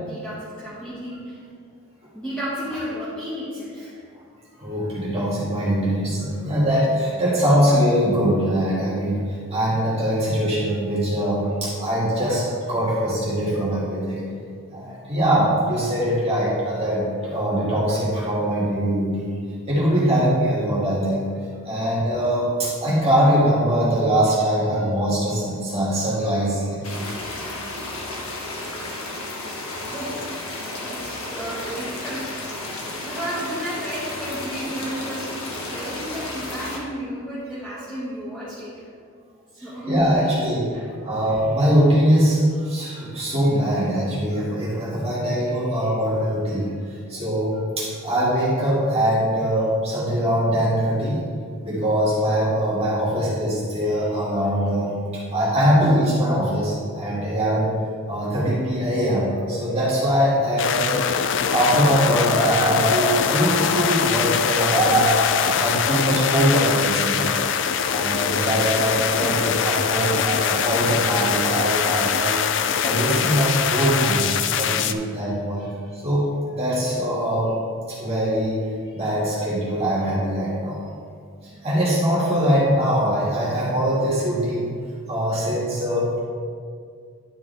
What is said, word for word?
Detox is completely detoxing your routine itself. Okay, detoxing my routine itself. Yeah, that that sounds really good. And I mean, I'm in a current situation in which um, I just got frustrated from everything. And yeah, you said it right. Uh, that uh, detoxing from my daily routine, it would be help me a lot, I think. And uh, I can't remember the last time I watched a sun, sun, sunrise. Like Oh, that's uh, really fun. Because in that way, you can remember everything that you can't even remember the last time you watched it. So, yeah, actually, uh, my routine is so, so bad. Actually, if, if if I tell you uh, about my routine, so I wake up at uh, something around ten thirty because my uh, my office is there around. Uh, I I have to reach my office at eleven uh, thirty p m. So that's why at uh, after my work I, I I used to work. Uh, I mean, I do much homework basically, and like I spend with my home all the time. I have a little too much overtime uh, during that work. So that's a, a very bad schedule I'm having right now. And it's not for right now. I, I, I followed this routine uh, since uh,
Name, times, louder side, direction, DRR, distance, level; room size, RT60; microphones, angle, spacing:
voice 1, 0.1-1.4 2.1-4.0 29.8-30.2 30.7-32.5 33.0-38.7 39.6-40.1 75.1-75.2 75.6-76.0, equal, 5° left, -11 dB, 1.6 m, -33 dB
voice 2, 4.6-14.2 14.7-19.4 19.7-21.2 21.6-27.1 30.6-30.7 37.8-37.9 39.6-40.6 41.0-51.2 51.6-57.7 58.1-67.3 67.9-72.4 72.7-75.7 75.9-76.2 76.5-77.5 77.9-78.6 78.9-80.8 81.4-84.8 85.1-86.2, equal, 25° right, -8 dB, 2.0 m, -22 dB
sound 1, 26.8-36.8, left 2 dB, 80° left, 1.4 m, -33 dB
sound 2, 60.6-74.9, left 7 dB, 55° left, 0.3 m, -23 dB
11.5 x 5.3 x 3.4 m, 2.1 s
head